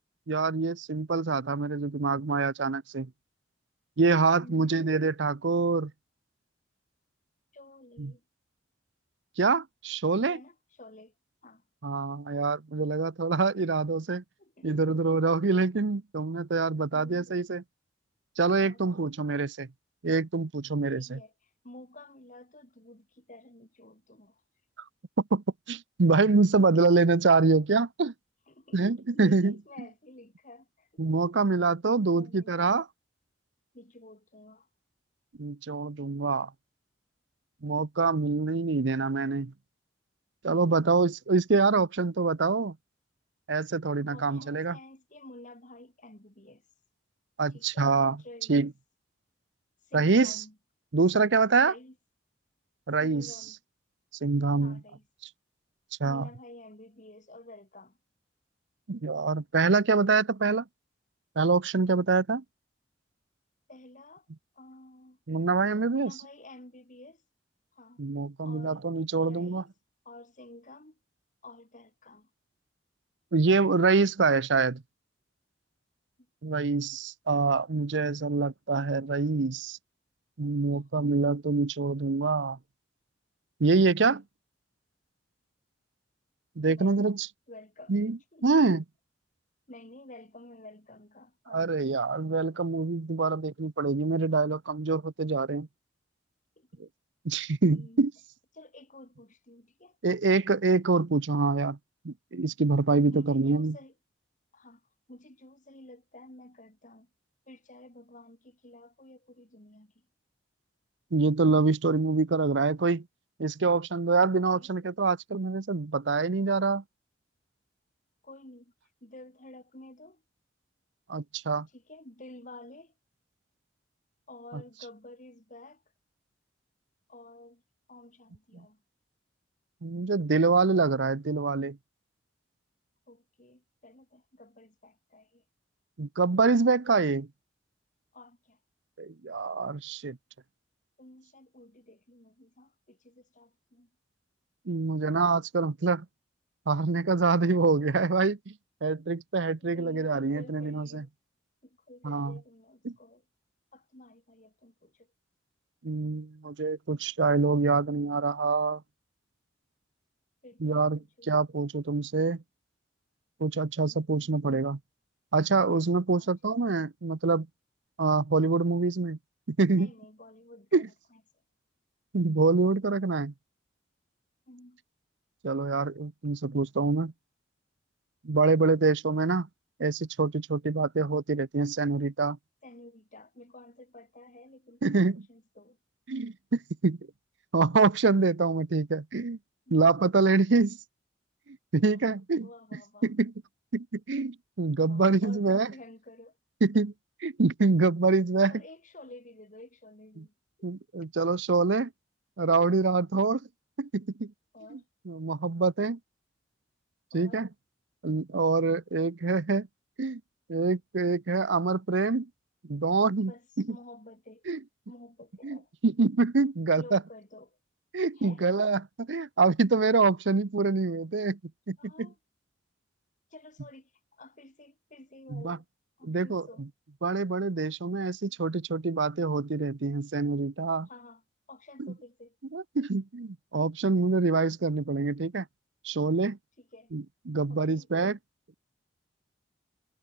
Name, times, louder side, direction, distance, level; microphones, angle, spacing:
voice 1, 0.3-3.1 4.0-5.9 8.0-8.1 9.4-10.4 11.8-14.2 14.6-17.6 18.4-19.7 20.0-21.2 25.3-28.1 28.7-29.5 31.0-32.9 35.4-36.5 37.6-39.5 40.4-42.8 43.5-44.8 47.4-48.2 48.5-48.7 49.9-50.4 50.9-51.7 52.9-53.3 54.2-54.8 56.0-56.3 58.9-60.6 61.4-62.4 65.3-66.1 68.0-69.6 73.3-74.8 76.4-79.8 80.4-82.6 83.6-84.2 86.6-87.3 87.9-88.2 88.4-88.8 91.5-95.7 96.8-96.9 97.2-98.1 100.0-101.8 102.0-103.8 111.1-113.0 113.4-116.8 121.1-121.7 128.6-128.7 129.8-131.8 136.0-137.3 139.0-140.2 144.7-146.1 146.7-148.5 148.8-151.0 152.0-152.4 152.8-152.9 155.8-158.8 160.6-162.4 163.4-164.8 165.3-167.5 168.0-169.2 169.5-169.9 170.7-170.9 172.1-173.3 175.4-177.1 178.2-179.5 179.8-182.4 184.8-185.2 186.1-187.0 187.5-189.4 189.7-190.8 191.7-193.3 193.7-195.7 196.6-196.9 197.2-198.6 200.2-200.3 200.6-201.9 202.4-203.4 203.8-204.3 204.7-204.8 205.1-206.0 207.1-207.5 208.0-209.7 210.0-210.2 210.5-212.3 212.7-213.3 214.5-214.6 215.4-215.6 215.8-217.0 217.9-221.4 221.7-222.1 225.3-225.6 226.0-226.5 227.0-230.9 231.8-231.9 232.5-235.5 235.8-236.4 236.9-238.2, right 4 dB, 75° right, 0.7 m, -25 dB
voice 2, 4.4-4.8 7.5-8.2 10.2-11.1 11.4-11.6 14.4-14.9 16.9-17.4 18.6-19.1 21.0-24.4 28.5-31.0 31.8-32.7 33.7-34.7 40.7-40.8 44.1-46.6 47.5-48.7 49.8-50.6 51.6-52.0 53.0-53.6 54.6-55.0 56.0-58.0 63.7-64.3 64.5-65.5 65.9-67.2 67.7-68.1 68.4-68.8 69.1-69.7 70.1-71.0 71.4-72.3 76.2-76.3 76.6-76.8 80.7-81.5 86.7-87.1 87.5-87.9 88.3-88.5 89.7-91.7 96.6-96.9 97.7-98.0 98.5-100.0 102.6-102.7 103.1-103.9 104.5-107.1 107.5-110.1 114.5-114.7 118.2-118.7 119.0-120.2 121.7-122.9 124.3-125.8 127.1-127.6 127.9-128.8 133.1-135.4 138.1-138.6 141.0-143.9 144.9-145.1 149.5-151.1 151.6-153.2 153.7-155.1 160.4-160.9 161.2-161.3 163.8-164.4 166.1-166.3 169.7-171.2 174.5-174.8 182.6-185.8 189.7-190.0 191.8-192.0 192.4-193.1 194.8-196.4 198.5-200.3 200.6-200.7 203.1-203.4 204.5-204.9 207.1-207.5 213.2-214.4 214.9-215.7 216.8-217.6 218.2-218.5 221.8-222.2 223.3-225.6 226.0-226.6 230.9-231.2 231.5-232.4 236.6-237.0 237.5-237.9, left 2 dB, 45° left, 5.4 m, -51 dB
head